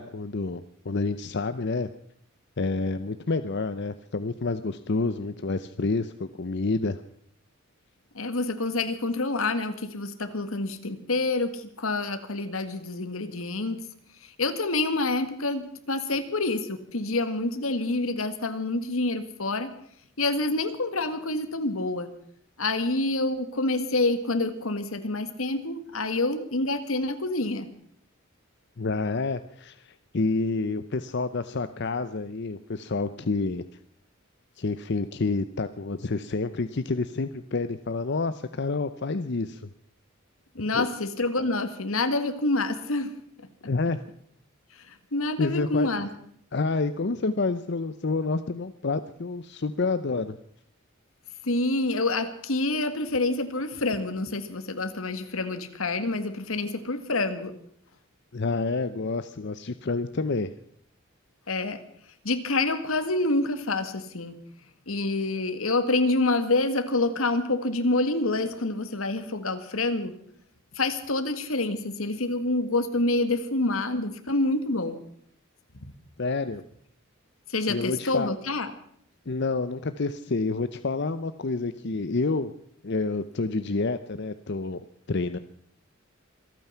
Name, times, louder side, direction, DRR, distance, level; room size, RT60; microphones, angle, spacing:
voice 1, 0.0-1.9 2.6-7.0 28.8-33.6 34.6-39.7 40.7-40.9 43.6-44.0 45.4-46.1 46.5-50.4 58.3-60.5 76.2-76.6 77.7-78.3 79.3-82.5 82.8-84.8 85.1-85.4, left 3 dB, 55° left, 12 dB, 0.7 m, -28 dB
voice 2, 8.2-13.9 14.2-19.7 20.2-22.1 22.6-27.7 40.6-43.1 44.7-46.1 51.4-57.5 61.5-61.8 62.2-64.4 64.9-70.1 70.7-75.0 75.8-75.9 77.5-78.7, left 2 dB, 85° left, 10 dB, 1.9 m, -27 dB
26.5 x 9.3 x 5.7 m, 0.66 s
head